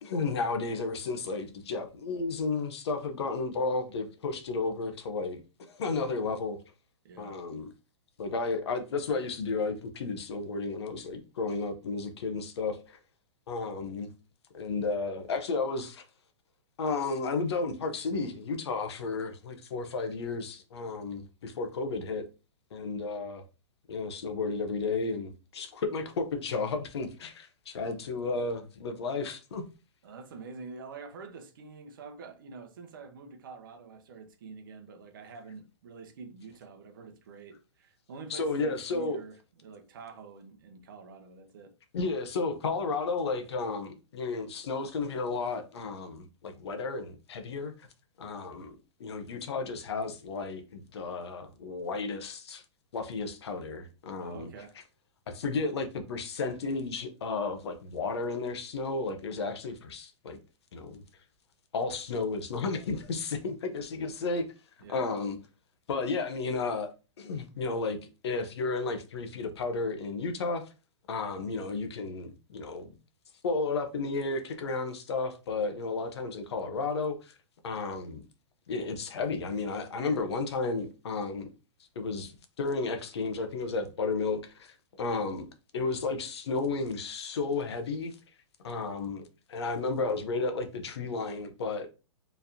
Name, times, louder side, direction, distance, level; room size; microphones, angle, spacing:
voice 1, 0.0-5.4 5.7-6.6 7.2-7.7 8.2-13.0 13.5-14.1 14.5-16.0 16.8-22.3 22.7-23.4 23.9-29.6 38.3-39.2 41.9-47.9 48.2-52.6 52.9-54.5 55.3-60.4 60.7-61.0 61.7-64.5 64.9-65.4 65.9-66.9 67.2-70.7 71.1-72.9 73.4-77.3 77.6-78.2 78.7-81.5 82.0-85.5 85.7-88.1 88.6-89.2 89.5-91.9, left 3 dB, 60° left, 0.9 m, -33 dB
voice 2, 7.0-7.4 30.0-39.3 39.6-41.7 54.2-54.8 64.8-65.1, right 4 dB, 45° right, 0.8 m, -46 dB
4.6 x 3.4 x 2.7 m
hypercardioid pair, 180°, 16 cm